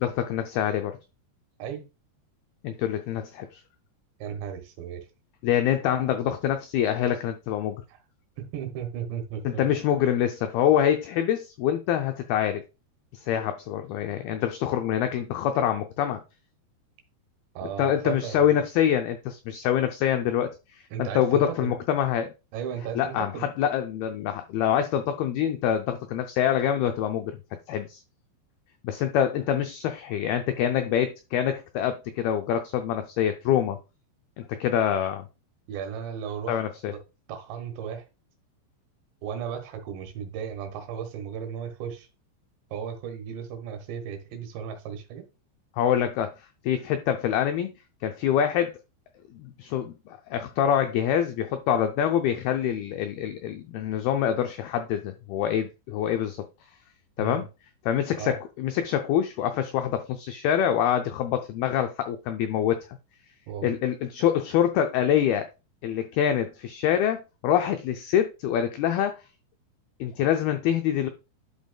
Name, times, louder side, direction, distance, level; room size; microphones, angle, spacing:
voice 1, 0.0-1.0 2.6-3.6 5.4-7.8 9.5-12.6 13.1-16.2 17.8-22.3 23.0-23.3 23.6-27.4 27.7-28.0 28.8-33.8 34.4-35.3 36.5-36.9 45.8-46.3 46.6-47.7 48.0-48.7 49.4-56.5 57.2-57.5 57.9-62.9 63.6-65.5 65.8-69.2 70.0-71.1, left 10 dB, 85° left, 2.1 m, -25 dB
voice 2, 4.2-5.0 8.4-9.7 17.5-18.5 20.9-21.7 22.5-23.5 35.7-36.6 36.9-37.0 37.3-38.0 39.2-42.1 42.7-45.3 57.2-57.4 58.2-58.3 63.5-63.7, right 8 dB, 80° right, 3.6 m, -35 dB
11.5 x 5.3 x 2.2 m
omnidirectional pair, 5.1 m